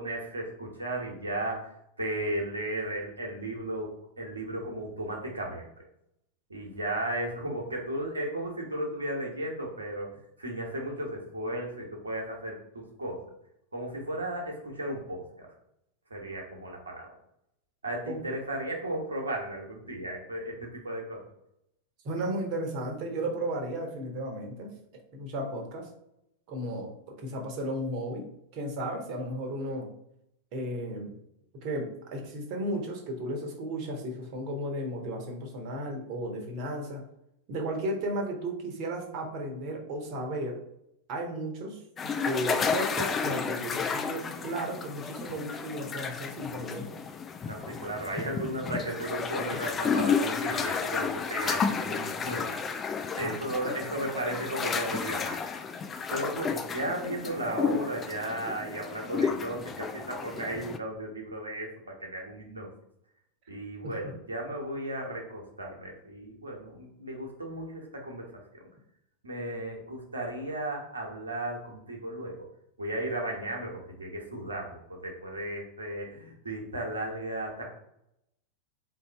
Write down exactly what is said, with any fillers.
pones a escuchar y ya te leer el, el libro, el libro como automáticamente. Y ya es como que tú, es como si tú lo estuvieras leyendo, pero sin hacer muchos esfuerzos y tú puedes hacer tus cosas. Como si fuera a escuchar un podcast, sería como la palabra. ¿A ti te interesaría como probarlo algún día, este, este tipo de cosas? Suena muy interesante, yo lo probaría definitivamente, escuchar podcast, como quizá para hacerlo un hobby, quién sabe, si a lo mejor uno, eh, que existen muchos que tú les escuchas y que son como de motivación personal o de finanzas, de cualquier tema que tú quisieras aprender o saber, hay muchos, eh, claro que muchos son hay algunas ya viendo la obra, ya, ya hablando de hipnosis, porque hay un audiolibro de eso para que lean hipnosis. Y bueno, ya me voy a recostarme. Y bueno, me gustó mucho esta conversación. Me gustaría hablar contigo luego. Voy a ir a bañarme porque llegué sudando después de, de, de esta larga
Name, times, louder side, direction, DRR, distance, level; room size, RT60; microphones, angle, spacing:
voice 1, 0.0-1.7 2.0-3.9 4.2-5.7 6.5-10.1 10.4-13.2 13.7-15.2 16.1-17.1 17.8-21.2 47.5-52.5 53.1-55.4 56.1-62.7 63.5-68.6 69.2-72.4 72.8-77.6, right 1 dB, 75° right, 1 dB, 1.2 m, -35 dB
voice 2, 18.1-18.4 22.0-24.7 25.1-25.9 26.5-26.9 27.2-28.3 28.5-30.0 30.5-31.2 31.6-37.1 37.5-40.6 41.1-46.9 49.5-49.6 53.2-53.5 56.1-56.3 63.8-64.1, right 1 dB, 40° right, 1 dB, 1.2 m, -34 dB
sound 1, 42.0-60.8, left 6 dB, 20° left, 0.4 m, -32 dB
4.3 x 2.7 x 4.2 m, 0.80 s
figure-of-eight pair, 90°, 0 cm